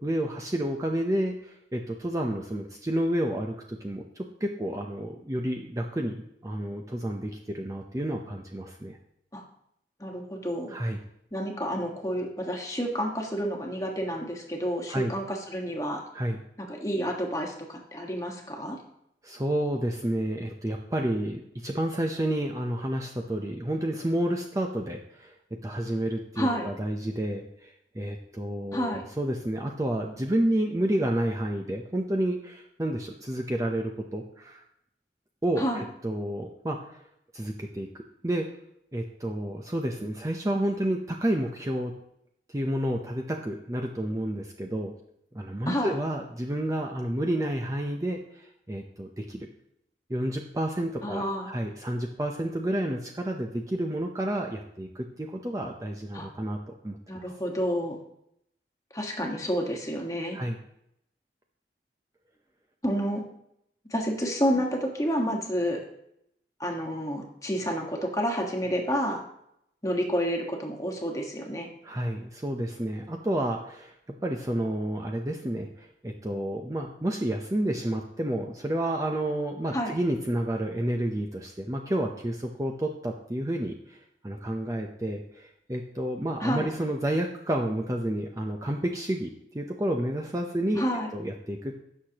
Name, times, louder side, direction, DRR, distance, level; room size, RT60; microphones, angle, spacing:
voice 1, 0.0-9.0 10.7-11.0 14.9-15.1 16.1-16.4 19.2-25.3 25.6-34.6 35.4-37.0 37.3-37.9 38.2-38.4 38.9-41.9 42.5-44.9 45.3-49.5 50.1-57.3 60.3-60.6 71.8-73.9 74.2-90.9 91.1-91.7, right 1 dB, 20° right, 2 dB, 0.6 m, -30 dB
voice 2, 10.0-10.7 11.3-16.0 16.6-18.8 26.4-26.7 28.7-29.0 35.6-35.8 45.7-46.0 51.0-51.5 56.1-56.3 57.1-58.0 58.9-60.4 62.8-63.2 63.9-65.8 66.6-69.2 69.8-71.7 79.7-79.9 86.4-86.7 90.8-91.1, equal, 20° left, 1 dB, 1.5 m, -29 dB
16.5 x 6.6 x 2.9 m, 0.77 s
head